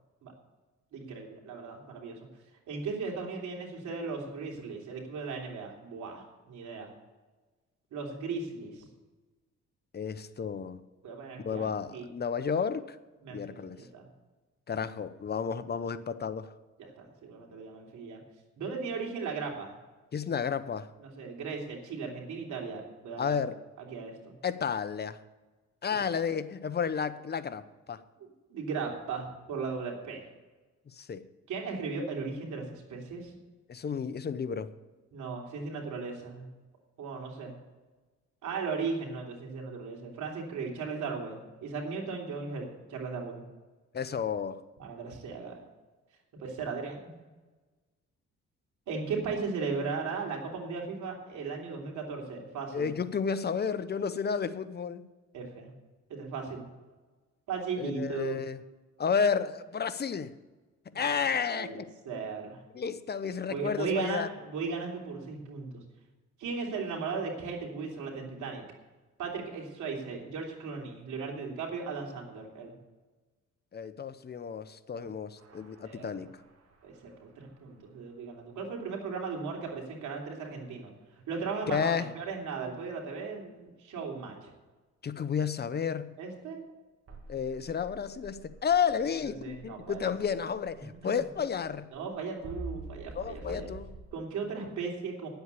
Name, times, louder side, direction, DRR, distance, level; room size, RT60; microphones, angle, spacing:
voice 1, 0.9-2.1 2.7-6.9 7.9-8.8 11.0-12.1 13.2-14.1 16.8-18.2 18.6-19.7 21.0-23.4 23.8-24.3 25.9-26.0 28.2-30.3 31.5-33.3 35.1-36.5 37.0-37.6 38.4-43.4 44.8-45.6 46.4-47.0 48.9-52.9 55.3-55.7 56.1-56.7 57.5-58.3 60.9-61.2 61.5-62.6 63.5-65.8 66.4-68.6 69.2-72.8 75.8-76.1 76.8-80.9 81.3-84.5 86.2-86.7 89.2-90.4 90.8-91.2 91.9-93.7 94.1-95.3, right 5 dB, 75° right, 0 dB, 3.2 m, -37 dB
voice 2, 9.9-10.8 11.4-13.0 13.3-13.8 14.7-16.5 20.1-20.9 23.2-23.6 24.4-25.2 25.8-27.6 27.9-28.0 30.9-31.2 33.7-34.7 43.9-44.6 52.7-55.0 57.8-58.6 59.0-60.3 60.9-61.9 62.7-64.3 73.7-76.3 81.7-82.1 85.0-86.1 87.3-91.9 93.2-93.9, left 6 dB, 35° left, 12 dB, 0.8 m, -31 dB
sound 1, 75.4-77.9 80.4-80.5 87.1-94.0, right 2 dB, 55° right, 2.5 m, -48 dB
9.5 x 8.1 x 8.3 m, 1.2 s
cardioid pair, 90°, 30 cm